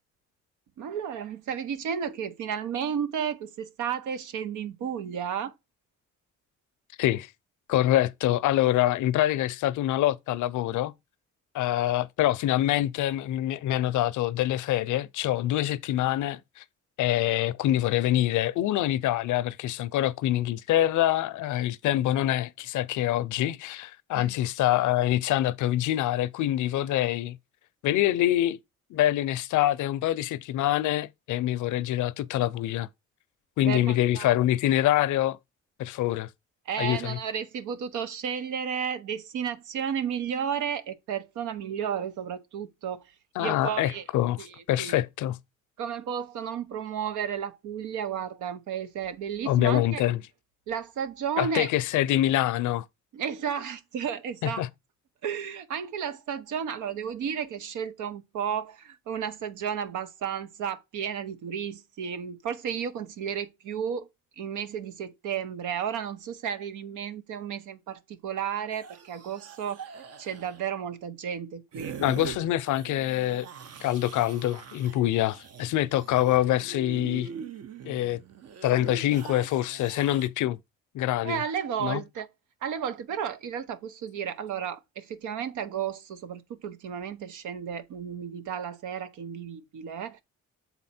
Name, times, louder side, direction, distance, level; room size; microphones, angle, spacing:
voice 1, 0.8-5.5 24.1-24.3 33.6-34.4 36.7-43.0 43.4-44.0 44.4-44.9 45.8-50.0 50.7-51.7 53.1-54.6 55.2-64.1 64.4-69.8 70.2-72.0 81.2-82.3 82.6-90.2, right 8 dB, 80° right, 0.9 m, -33 dB
voice 2, 7.0-7.3 7.7-10.9 11.5-16.6 17.0-27.4 27.8-28.6 28.9-32.9 33.6-35.4 35.8-36.3 36.8-37.2 43.4-44.4 44.7-45.4 49.5-50.2 51.4-52.8 54.4-54.7 72.0-73.5 73.8-77.3 77.8-78.2 78.6-80.6 80.9-81.4 81.8-82.0, left 13 dB, 80° left, 0.6 m, -25 dB
sound 1, 68.7-70.6 71.7-72.4 72.7-80.3, right 7 dB, 55° right, 0.9 m, -43 dB
7.0 x 4.2 x 4.3 m
cardioid pair, 90°, 30 cm